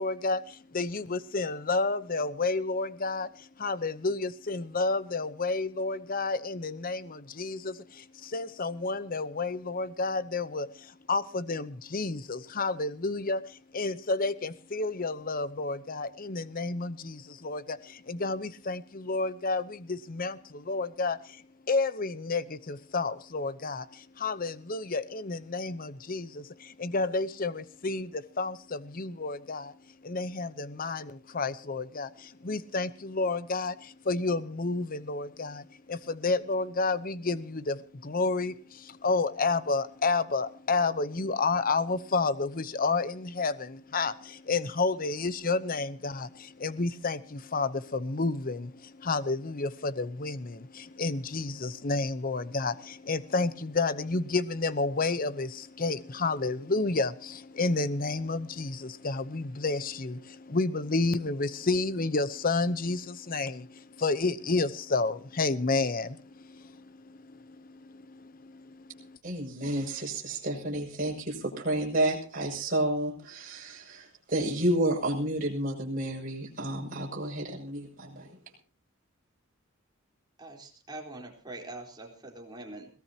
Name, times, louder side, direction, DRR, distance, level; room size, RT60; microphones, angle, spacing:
voice 1, 0.0-69.2, left 3 dB, 40° left, 14 dB, 0.8 m, -31 dB
voice 2, 69.2-78.3, right 1 dB, 40° right, -2 dB, 6.4 m, -30 dB
voice 3, 80.4-82.9, right 2 dB, 20° right, 1 dB, 3.8 m, -43 dB
22.0 x 18.0 x 2.9 m, 0.38 s
head